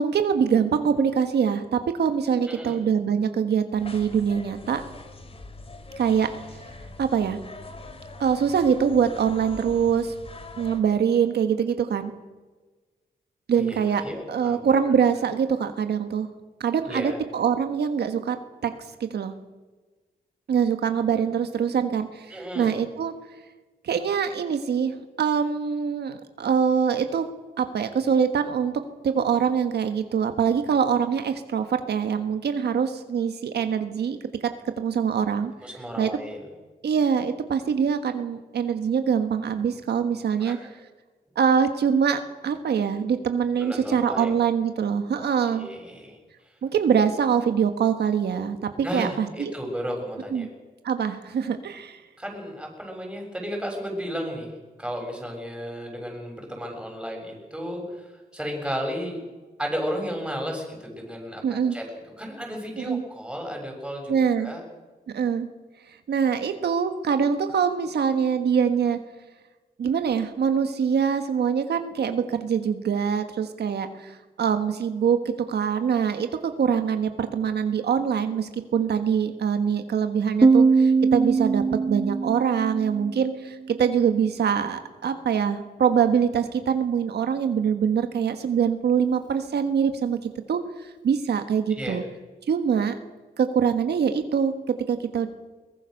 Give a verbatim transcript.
Mungkin lebih gampang komunikasi ya, tapi kalau misalnya kita udah banyak kegiatan di dunia nyata, kayak apa ya, eee, susah gitu buat online terus, ngabarin kayak gitu-gitu kan. Dan Iya kayak, iya, eee, paham. kurang berasa gitu Kak kadang tuh. Kadang ada Iya. tipe orang yang nggak suka teks gitu loh, nggak suka ngabarin terus-terusan kan. Nah Mhm. itu kayaknya ini sih, mmm, eee, itu apa ya, kesulitan untuk tipe orang yang kayak gitu. Apalagi kalau orangnya ekstrovert ya, yang mungkin harus ngisi energi ketika ketemu sama orang. Ketemu sama Nah orang itu lain. iya, itu pasti dia akan energinya gampang habis kalau misalnya, eee, cuma apa ya, ditemenin Temenan secara online. online gitu loh heeh. Oke. Mungkin berasa kalau video call kali ya, tapi kayak Nah, pasti itu baru aku mau tanya. mhm, apa? Kan, apa namanya, tadi Kakak sempet bilang nih, kalau misalnya dengan berteman online itu, seringkali ada orang yang males gitu dengan, apa, Mhm, chat gitu. Kan ada video mhm. call, ada call Nah, juga. heeh. Nah itu, kadang tuh kalau misalnya dianya gimana ya, manusia semuanya kan kayak bekerja juga, terus kayak, mmm, sibuk gitu kan. Nah itu kekurangannya pertemanan di online meskipun tadi, eee, ni kelebihannya tuh kita bisa dapet banyak orang yang mungkin kita juga bisa, apa ya, probabilitas kita nemuin orang yang bener-bener kayak sembilan puluh lima persen mirip sama kita tuh bisa kayak gitu. Iya. Cuma kekurangannya ya itu, ketika kita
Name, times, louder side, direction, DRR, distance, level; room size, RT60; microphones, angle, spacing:
voice 1, 0.0-4.8 6.0-6.3 7.0-7.4 8.2-10.1 10.6-12.1 13.5-14.0 14.3-16.3 16.6-18.4 18.6-18.7 19.0-19.3 20.5-23.1 23.8-27.3 27.6-28.7 29.0-34.2 34.8-35.5 36.0-36.1 36.8-40.6 41.3-45.7 46.6-49.5 50.3-50.5 50.8-52.0 61.4-61.8 62.8-63.0 64.1-64.5 65.1-65.5 66.1-69.0 69.8-92.0 92.5-93.0 93.4-95.3, right 7 dB, 90° right, 8 dB, 1.4 m, -24 dB
voice 2, 2.5-2.8 13.6-14.7 16.9-17.2 22.3-22.8 35.6-36.4 40.4-40.7 43.6-44.3 45.2-46.2 48.8-50.5 52.2-54.5 54.8-59.2 59.6-61.8 62.2-64.6 91.8-92.0, equal, 5° right, 1 dB, 6.9 m, -33 dB
sound 1, 3.8-10.8, left 2 dB, 35° left, 2.4 m, -43 dB
Piano, 80.4-83.8, right 4 dB, 25° right, 0.7 m, -21 dB
22.0 x 19.5 x 6.6 m, 1.3 s
wide cardioid pair, 105°, 17 cm